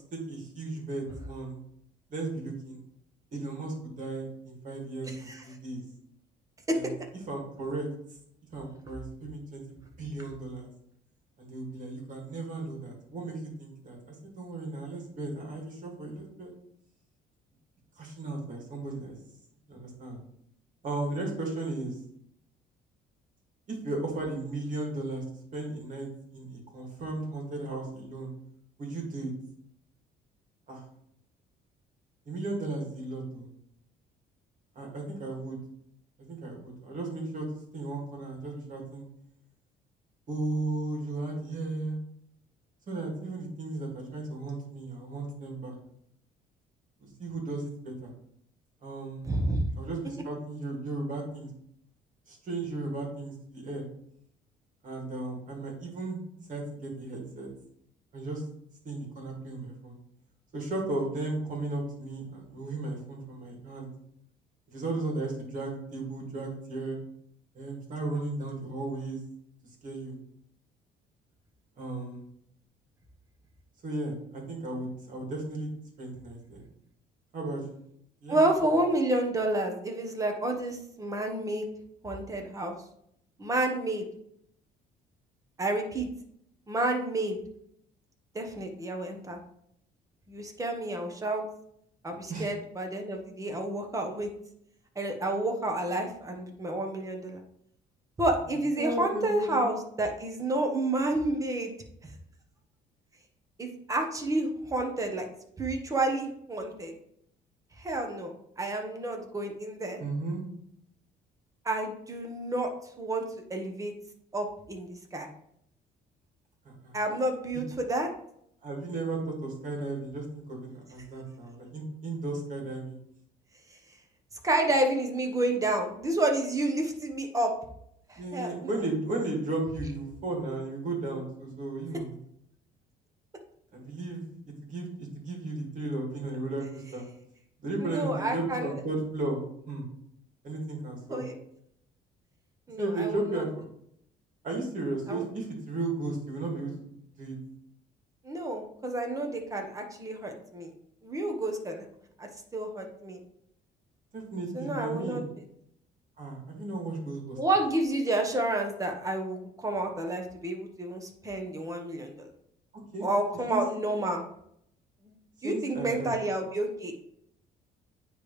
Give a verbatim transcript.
take a huge bet on, let's be looking, Elon Musk will die in five years and three days. And if I'm correct, if I'm correct, pay me twenty billion dollars. And they will be like, you can never know that. What makes you think that? I said, don't worry now, let's bet. I have a shop for you, let's bet. Cashing out like somebody that's, you understand? Um, the next question is, if you were offered a million dollars to spend a night in a confirmed haunted house alone, would you do it? Ah, a million dollars is a lot though. I, I think I would. I think I would. I'll just make sure to stay in one corner and just be shouting, oh, you are here. So that even the things that are trying to haunt me, I want them back. We'll see who does it better. Um, I'll just be shouting your Yoruba things, strange Yoruba things to the air. And um, I might even decide to get the headset and just stay in the corner playing on my phone. So short of them coming up to me and moving my phone from my hand, if it's all those that used to drag table, drag chair, um, start running down the hallways to scare you. Um, so yeah, I think I would I would definitely spend the night there. How about you? Yeah. Well, for one million dollars, if it's like all this man-made haunted house, man-made, I repeat, man-made, definitely I will enter. You scare me, I'll shout, I'll be scared. By the end of the day, I'll walk out with, I, I'll walk out alive and with my one million dollars. But if it's a haunted house that is not man-made, it's actually haunted, like spiritually haunted. Hell no, I am not going in there. Mm-hmm. I do not want to elevate up in the sky. I'm not built for that. Have you never thought of skydiving? Just think of it as that now, like in, indoor skydiving. Skydiving is me going down. This one is you lifting me up. Yeah, yeah. When they when they drop you, you fall down, you go down. So, so you know, I believe it give it give you the thrill of being on a roller coaster. The no, I can't. On third floor, hmm. Anything can stop. Oh, yeah. So no, they drop you. Are you serious? If, if it's real ghost, you will not be able to do it. No, because I know they can actually hurt me. Real ghosts can still hurt me. Definitely. So no, I will not be. Ah, have you not watched those ghosts? What gives you the assurance that I will come out alive to be able to even spend the one million dollars? Okay. Or I'll come out normal? Do you think uh, mentally I'll be okay?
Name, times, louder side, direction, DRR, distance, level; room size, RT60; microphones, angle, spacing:
voice 1, 0.1-1.6 2.1-2.8 3.3-5.8 6.7-6.9 7.3-7.9 8.5-10.7 11.4-16.5 18.0-19.2 19.7-20.2 20.8-22.0 23.7-25.2 25.5-26.1 26.3-28.3 28.8-29.3 30.7-30.8 32.3-33.5 34.8-35.6 36.2-37.5 37.7-39.1 40.3-42.0 42.9-45.8 47.0-48.1 48.8-49.3 49.8-51.5 52.3-53.8 54.8-56.2 56.5-57.5 58.1-58.4 58.8-60.0 60.5-63.9 64.7-67.0 67.5-69.2 69.8-70.2 71.8-72.2 73.8-75.7 76.0-76.6 77.3-77.6 78.2-78.4 92.3-92.5 98.8-99.6 110.0-110.4 116.6-117.0 117.5-117.6 118.6-123.0 128.1-132.1 133.7-137.1 137.6-139.9 140.4-141.2 142.8-143.6 144.4-147.4 154.1-155.3 156.2-157.4 162.7-163.1 163.5-163.6 165.4-166.1, right 2 dB, 50° right, 0 dB, 2.2 m, -35 dB
voice 2, 5.0-5.4 6.7-6.8 49.2-49.7 78.3-81.7 82.0-82.7 83.4-84.0 85.6-86.1 86.7-87.4 88.3-89.4 90.3-91.4 92.0-94.3 94.9-97.4 98.2-101.7 103.6-105.3 105.6-106.9 107.8-110.0 111.6-112.7 113.0-113.2 113.5-113.9 114.3-115.3 116.9-118.1 124.4-127.5 128.1-128.9 137.8-138.7 141.1-141.3 142.7-143.4 145.1-145.2 148.2-150.7 151.0-151.8 152.2-153.2 154.5-155.2 157.4-162.3 163.0-164.2 165.0-165.1 165.4-166.9, right 1 dB, 20° right, 3 dB, 1.1 m, -30 dB
9.3 x 3.4 x 3.2 m, 0.71 s
cardioid pair, 110°, 17 cm